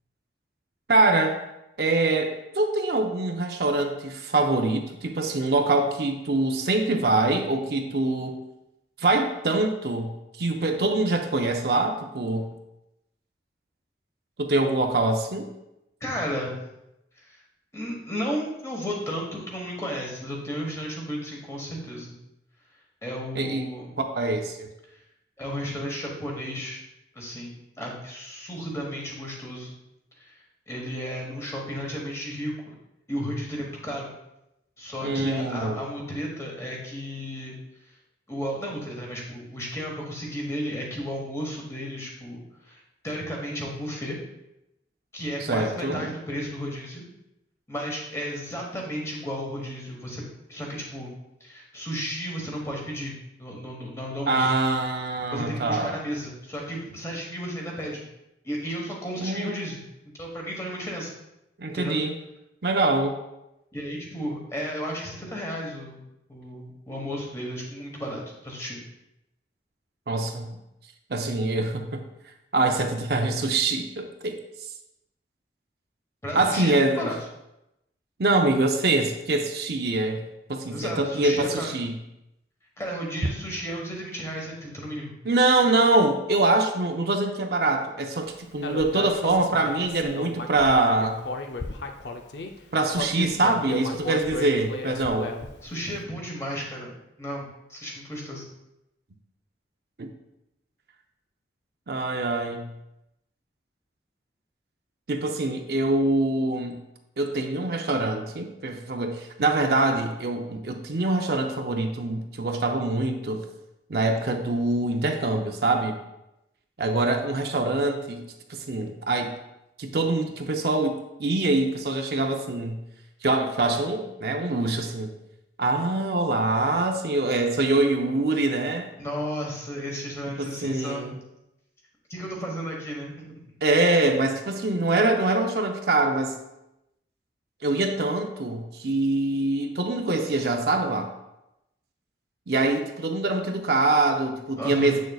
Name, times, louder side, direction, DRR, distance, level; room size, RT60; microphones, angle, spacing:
voice 1, 0.9-1.4 1.8-8.4 9.0-12.5 14.4-15.5 23.4-23.7 24.0-24.7 35.0-35.8 45.5-46.1 54.3-55.9 59.2-59.6 61.6-62.1 62.6-63.2 70.1-70.5 71.1-72.0 72.5-74.4 76.3-77.1 78.2-81.9 85.2-91.2 92.7-95.3 100.0-100.1 101.9-102.7 105.1-106.8 107.2-113.5 113.9-115.9 116.8-118.2 118.5-119.3 119.8-122.8 123.2-125.1 125.6-128.9 130.4-131.2 133.6-136.4 137.6-141.1 142.5-145.0, right 2 dB, 60° right, 4 dB, 0.6 m, -24 dB
voice 2, 16.0-16.6 17.2-17.4 17.7-22.1 23.0-24.0 24.9-25.0 25.4-26.8 27.1-29.7 30.2-32.7 33.1-34.1 34.8-37.5 38.3-44.2 45.1-47.1 47.7-50.2 50.5-51.1 51.4-54.5 55.3-58.0 58.4-59.8 60.2-61.1 61.7-62.0 63.7-66.0 66.3-68.8 76.2-77.2 80.7-81.7 82.8-85.1 95.6-96.9 97.2-98.4 129.0-131.1 132.1-133.4 144.6-144.9, equal, 15° left, -1 dB, 1.2 m, -33 dB
Human voice, 88.6-92.5 92.9-95.7, left 2 dB, 70° left, 0.6 m, -34 dB
8.1 x 6.3 x 2.3 m, 0.88 s
head